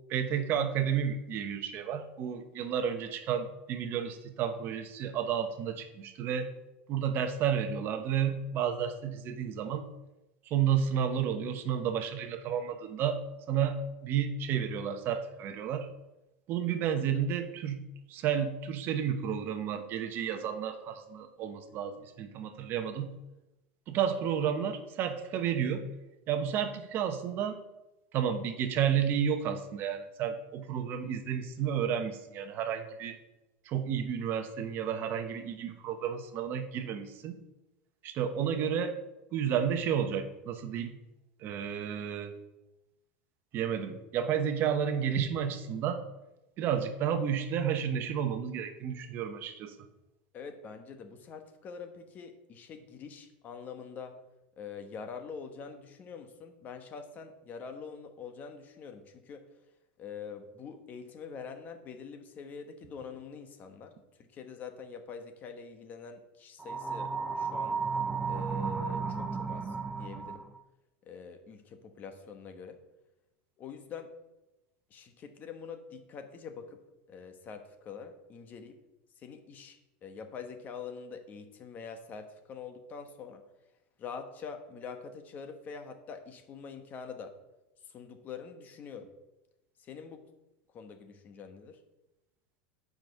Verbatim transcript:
B T K Akademi diye bir şey var. Bu yıllar önce çıkan bir milyon istihdam projesi adı altında çıkmıştı ve burada dersler veriyorlardı ve bazı dersleri izlediğin zaman sonunda sınavlar oluyor. Sınavı da başarıyla tamamladığında sana bir şey veriyorlar, sertifika veriyorlar. Bunun bir benzerinde Türsel, Türsel'in bir programı var. Geleceği yazanlar tarzında olması lazım. İsmini tam hatırlayamadım. Bu tarz programlar sertifika veriyor. Ya bu sertifika aslında tamam bir geçerliliği yok aslında yani. Sen o programı izlemişsin ve öğrenmişsin. Yani herhangi bir çok iyi bir üniversitenin ya da herhangi bir iyi bir programın sınavına girmemişsin. İşte ona göre bu yüzden de şey olacak. Nasıl diyeyim? Ee, diyemedim. Yapay zekaların gelişimi açısından birazcık daha bu işte haşır neşir olmamız gerektiğini düşünüyorum açıkçası. Evet bence de. Bu sertifikaların peki işe giriş anlamında e, yararlı olacağını düşünüyor musun? Ben şahsen yararlı ol- olacağını düşünüyorum. Çünkü e, bu eğitimi verenler belirli bir seviyedeki donanımlı insanlar. Türkiye'de zaten yapay zeka ile ilgilenen kişi sayısı şu an e, çok çok az diyebilirim. E, ülke popülasyonuna göre. O yüzden şirketlerin buna dikkatlice bakıp e, sertifikalara inceleyip seni iş e, yapay zeka alanında eğitim veya sertifikan olduktan sonra rahatça mülakata çağırıp veya hatta iş bulma imkanı da sunduklarını düşünüyorum. Senin bu konudaki düşüncen nedir?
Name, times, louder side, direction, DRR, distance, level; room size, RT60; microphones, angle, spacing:
voice 1, 0.1-6.5 6.9-9.8 10.5-13.2 13.5-13.8 14.0-15.9 16.5-17.8 18.1-23.1 23.9-25.8 26.3-27.6 28.1-33.2 33.6-37.4 38.0-38.9 39.3-41.0 41.4-42.3 43.5-46.0 46.6-49.7, right 8 dB, 40° right, 7 dB, 1.0 m, -31 dB
voice 2, 50.3-54.2 54.6-59.5 60.0-63.9 64.2-67.1 67.4-67.8 68.3-70.5 71.0-72.8 73.6-74.1 74.9-76.8 77.1-78.8 79.2-83.4 84.0-87.4 87.9-89.1 89.8-90.3 90.7-91.8, left 5 dB, 30° left, 7 dB, 1.1 m, -45 dB
sound 1, 66.6-70.6, right 5 dB, 10° right, 0.5 m, -34 dB
8.9 x 5.2 x 6.5 m, 0.99 s
supercardioid pair, 145°, 6 cm